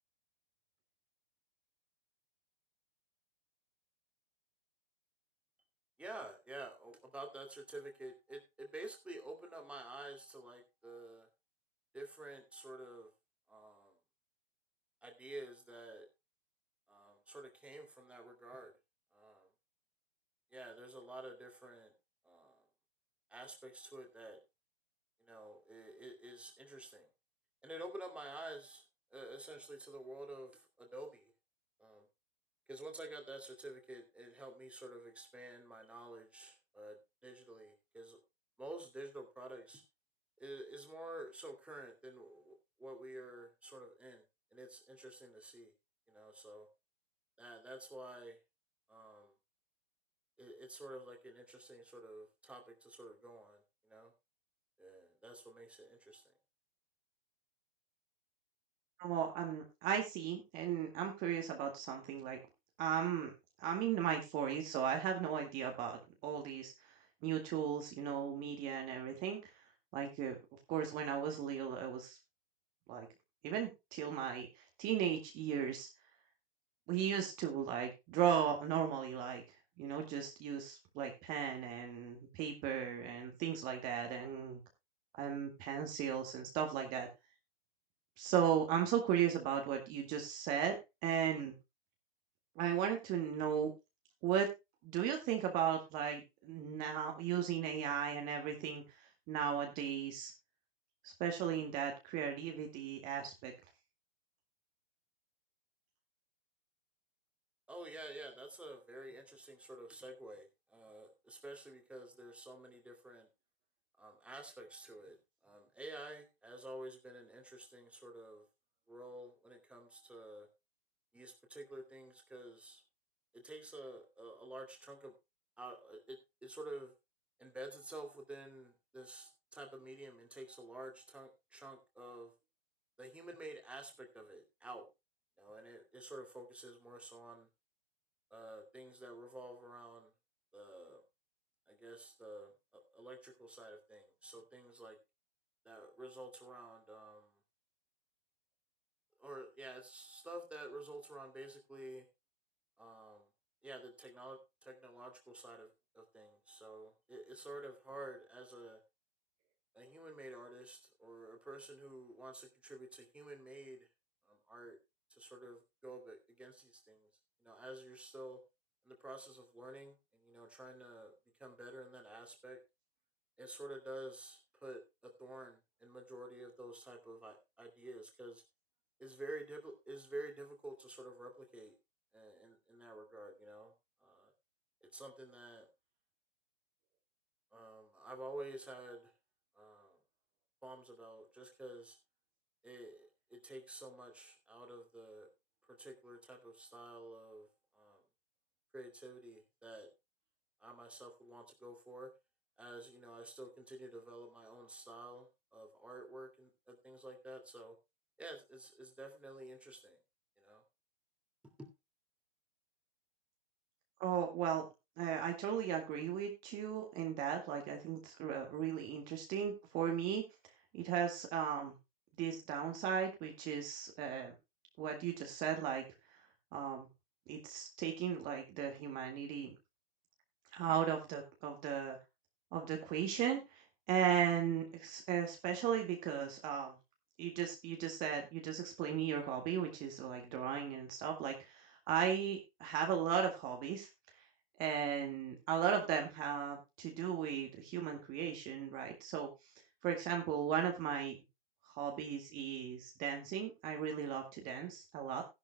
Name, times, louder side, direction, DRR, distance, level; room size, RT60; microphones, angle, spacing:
voice 1, 6.0-11.3 11.9-13.1 13.5-14.0 15.0-16.1 16.9-18.7 19.1-19.5 20.5-21.9 22.2-22.6 23.3-24.4 25.2-27.1 27.6-28.8 29.1-31.3 31.8-32.1 32.7-38.2 38.6-39.8 40.4-44.2 44.5-45.7 46.1-46.7 47.4-48.4 48.9-49.3 50.4-54.1 54.8-56.3 107.7-113.3 114.0-115.2 115.4-118.4 118.9-120.5 121.1-122.8 123.3-125.1 125.6-126.9 127.4-132.3 133.0-134.9 135.4-137.5 138.3-140.1 140.5-141.0 141.7-145.0 145.6-147.4 149.2-152.1 152.8-153.3 153.6-158.8 159.7-163.9 164.2-164.8 165.1-167.1 167.4-168.4 168.8-171.1 171.4-172.6 173.4-178.4 179.0-181.7 182.1-183.7 184.0-184.3 184.8-185.7 187.5-189.1 189.5-190.0 190.6-192.0 192.6-195.3 195.7-197.5 197.7-198.0 198.7-199.9 200.6-202.1 202.6-207.7 208.2-210.0 210.4-210.6 211.6-211.7, right 1 dB, 5° right, 2 dB, 2.5 m, -51 dB
voice 2, 59.0-62.4 62.8-63.3 63.6-66.7 67.2-69.5 69.9-70.4 70.7-72.2 72.9-73.1 73.4-75.9 76.9-79.4 79.8-84.6 85.2-87.1 88.2-91.5 92.6-93.7 94.2-94.5 94.8-100.3 101.0-103.5 214.0-214.7 215.0-220.2 220.7-221.7 222.2-224.3 224.8-225.9 226.5-226.9 227.3-229.5 230.5-232.0 232.5-236.7 237.2-243.9 244.6-249.3 249.8-251.2 251.7-255.2, right 9 dB, 30° right, 3 dB, 2.0 m, -36 dB
15.0 x 11.0 x 2.2 m, 0.23 s
hypercardioid pair, 130°, 30 cm